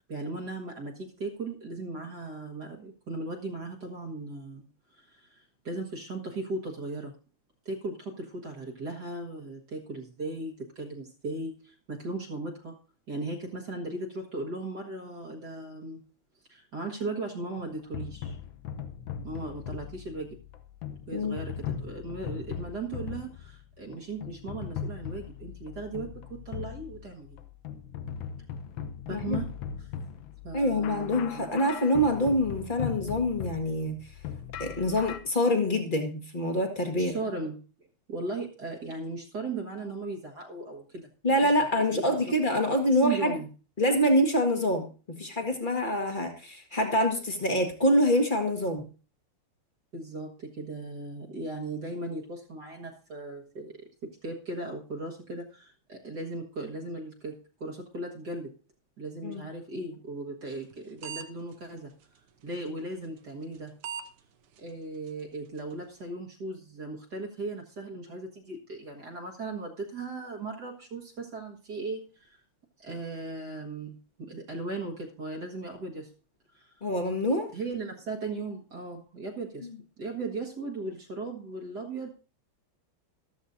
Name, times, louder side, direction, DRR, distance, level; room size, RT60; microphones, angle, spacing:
voice 1, 0.0-4.6 5.0-7.1 7.7-12.8 13.1-16.0 16.5-18.4 19.2-20.3 21.1-27.5 29.1-29.5 30.4-31.5 36.9-37.6 38.1-41.1 41.4-42.2 43.0-43.5 45.4-45.5 49.9-57.4 57.6-58.5 59.0-61.9 62.4-63.7 64.6-72.4 72.8-76.1 76.5-76.7 77.5-79.7 80.0-82.1, right 2 dB, 50° right, -1 dB, 2.0 m, -37 dB
sound 1, 17.6-35.2, left 8 dB, 70° left, 1.5 m, -39 dB
voice 2, 30.5-34.0 34.6-37.1 41.2-43.3 43.8-48.9 59.2-59.4 76.8-77.5, equal, 25° left, 4 dB, 1.5 m, -26 dB
sound 2, 60.5-60.7 61.0-61.2 61.5-61.6 62.5-62.7 63.6-63.7 63.8-64.1 64.6-64.7 65.1-65.2 65.6-65.7, right 8 dB, 90° right, 1.8 m, -37 dB
14.0 x 12.5 x 2.6 m, 0.35 s
omnidirectional pair, 2.4 m